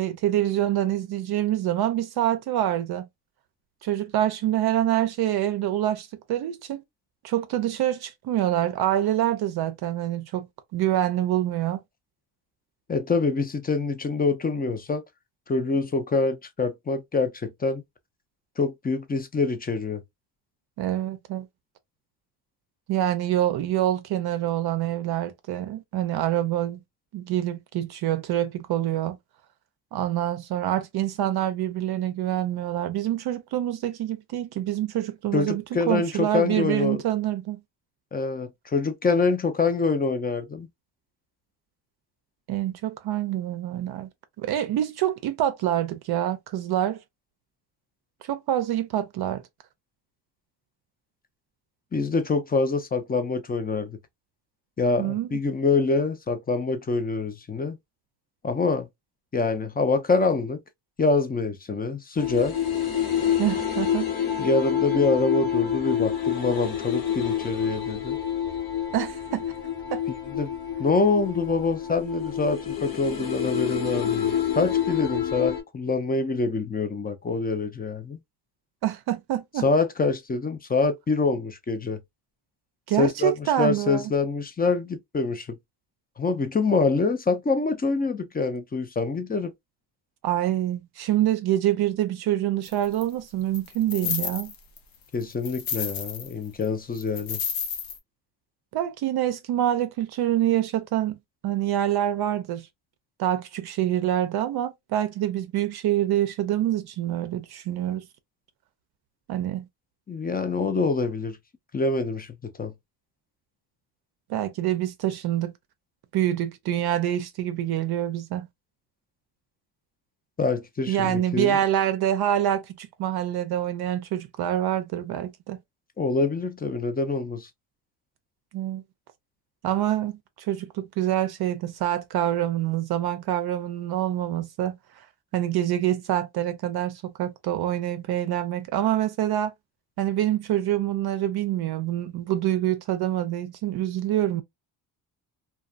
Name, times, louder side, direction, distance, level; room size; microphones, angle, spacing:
voice 1, 0.0-3.1 3.8-6.8 7.2-10.5 10.7-11.8 20.8-21.5 22.9-26.8 27.1-29.2 29.9-37.6 42.5-44.1 44.4-47.0 48.2-49.4 55.0-55.4 63.4-64.1 68.9-69.5 69.9-70.0 78.8-79.7 82.9-84.0 90.2-94.5 98.7-101.2 101.4-102.7 103.2-108.0 109.3-109.7 114.3-115.5 116.1-118.5 120.9-125.6 128.5-128.8 129.6-134.8 135.3-139.5 140.0-144.4, right 12 dB, 55° right, 0.5 m, -26 dB
voice 2, 12.9-15.0 15.5-17.8 18.6-20.0 35.3-37.0 38.1-40.7 51.9-54.0 54.8-57.8 58.4-58.9 59.3-60.6 61.0-62.6 64.4-68.2 70.4-70.5 70.8-78.2 79.6-82.0 83.0-85.6 86.2-89.5 95.1-97.4 110.1-111.4 111.7-112.7 120.4-121.6 126.0-127.5, left 4 dB, 20° left, 0.5 m, -25 dB
sound 1, 62.2-75.6, left 9 dB, 50° left, 1.1 m, -28 dB
sound 2, 92.7-93.0 93.5-94.8 95.1-96.3 96.6-96.7 97.0-98.0, left 7 dB, 90° left, 0.8 m, -31 dB
2.3 x 2.3 x 2.5 m
supercardioid pair, 70°, 46 cm